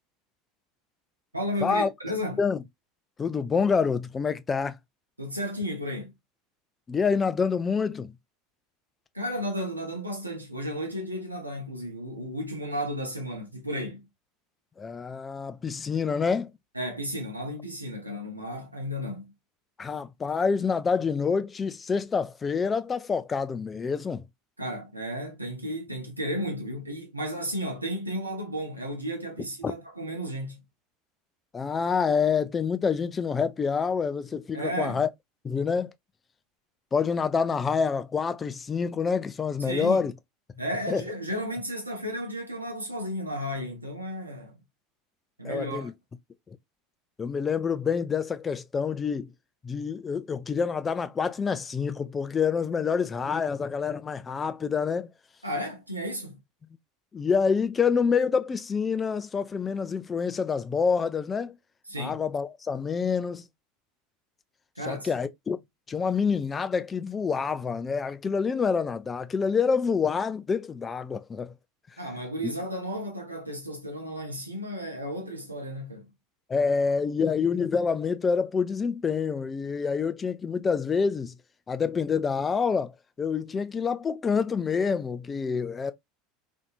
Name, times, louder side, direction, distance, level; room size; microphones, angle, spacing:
voice 1, 1.3-2.4 5.2-6.1 9.1-14.0 16.7-19.3 24.6-30.6 34.5-35.0 39.6-40.0 40.6-44.6 45.4-45.9 55.4-56.4 61.9-62.2 64.8-65.1 72.0-76.1, equal, 90° right, 0.8 m, -33 dB
voice 2, 3.2-4.8 6.9-8.1 14.8-16.5 19.8-24.2 31.5-35.1 35.4-35.9 36.9-40.1 40.9-41.0 45.4-45.9 46.5-46.6 47.2-49.3 49.6-55.1 57.1-61.5 62.0-63.4 64.9-65.6 65.9-71.5 76.5-81.3 81.7-82.9 83.2-85.9, left 5 dB, 25° left, 0.4 m, -27 dB
2.7 x 2.5 x 2.3 m
figure-of-eight pair, 75°, 0 cm